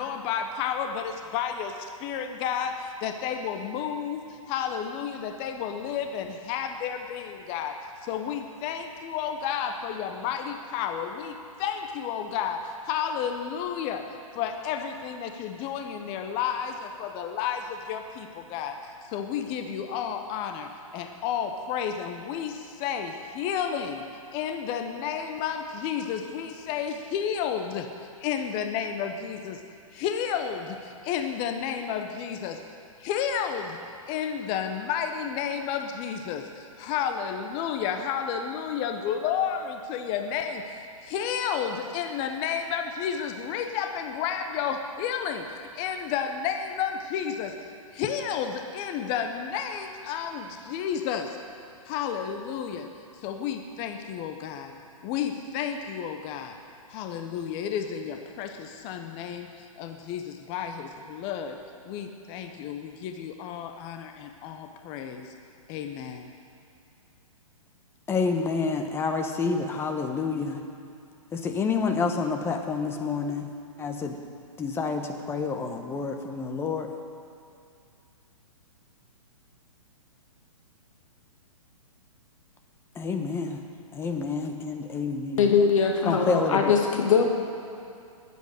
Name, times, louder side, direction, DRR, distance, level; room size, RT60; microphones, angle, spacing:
voice 1, 0.0-24.0 24.3-27.9 28.2-29.6 29.9-32.6 33.0-33.8 34.1-47.5 47.9-51.4 51.9-52.9 53.2-54.7 55.0-56.6 56.9-61.6 61.9-65.3 65.7-66.3, left 8 dB, 30° left, 5 dB, 1.0 m, -31 dB
voice 2, 68.1-70.6 71.3-73.5 73.8-74.2 74.6-76.9 82.9-83.6 83.9-85.5 86.0-86.8, left 4 dB, 15° left, 4 dB, 1.2 m, -28 dB
voice 3, 85.4-87.3, left 6 dB, 65° left, 1 dB, 2.0 m, -21 dB
21.0 x 8.3 x 6.7 m, 2.5 s
hypercardioid pair, 130°, 18 cm